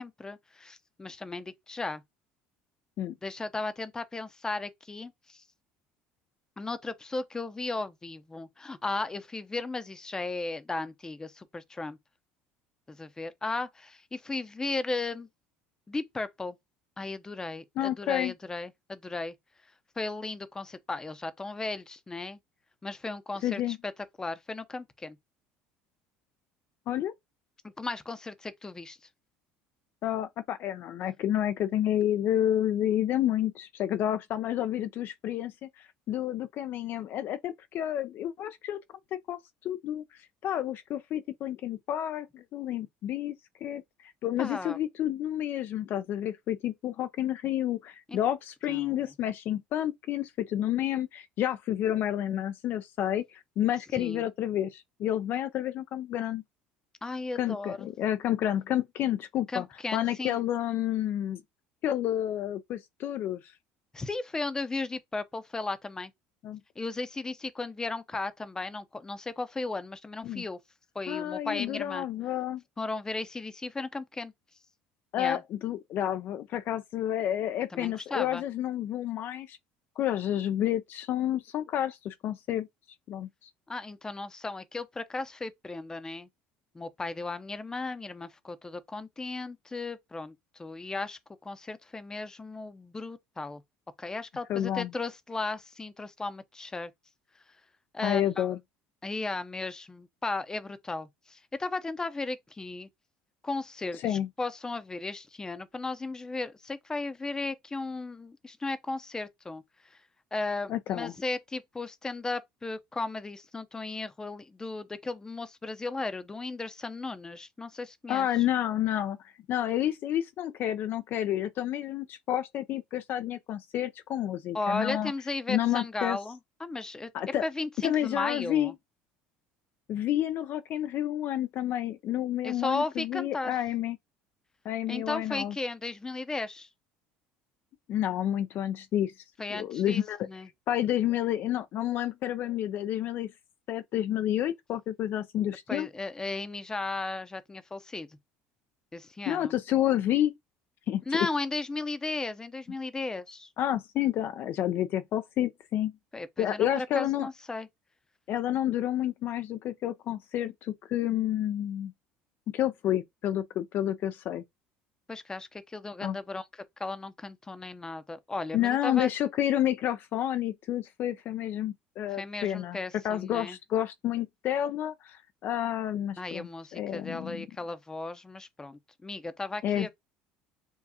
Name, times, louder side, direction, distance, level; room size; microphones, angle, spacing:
voice 1, 0.0-2.0 3.2-5.1 6.6-12.0 12.9-15.3 15.9-16.6 17.0-19.3 20.0-22.4 22.8-23.9 24.2-25.2 27.8-29.0 44.4-44.8 48.1-48.2 48.7-49.1 54.0-54.2 57.0-57.8 59.5-60.4 63.9-66.1 66.8-70.6 70.9-72.1 72.8-74.3 75.2-75.4 77.7-78.4 83.7-86.3 86.7-93.6 94.0-96.9 97.9-98.5 99.0-102.9 103.4-109.6 110.3-118.3 124.5-127.1 127.4-128.7 132.4-133.5 134.9-136.7 139.4-140.5 145.7-148.1 148.9-149.5 151.1-153.5 156.1-157.7 165.1-166.5 166.8-169.1 172.2-173.6 176.2-179.9, left 3 dB, 15° left, 0.6 m, -35 dB
voice 2, 17.8-18.3 23.4-23.8 26.9-27.1 30.0-38.8 39.3-40.0 40.4-43.3 43.6-56.4 57.3-59.7 59.9-61.4 61.8-63.4 66.4-66.6 70.2-70.4 71.1-72.6 75.1-79.6 80.0-82.7 83.1-83.5 94.5-94.9 98.0-98.6 104.0-104.3 110.7-111.1 118.1-119.2 119.5-125.1 125.5-126.2 127.1-127.4 127.8-128.7 129.9-134.0 134.7-135.6 137.9-139.1 139.5-140.2 140.7-143.3 143.7-145.9 149.3-150.3 150.9-151.3 153.6-155.9 156.4-157.3 158.3-161.9 162.5-164.4 166.0-166.2 168.5-172.8 173.0-177.5 179.6-179.9, left 11 dB, 55° left, 0.4 m, -30 dB
6.9 x 2.3 x 2.7 m
supercardioid pair, 110°, 4 cm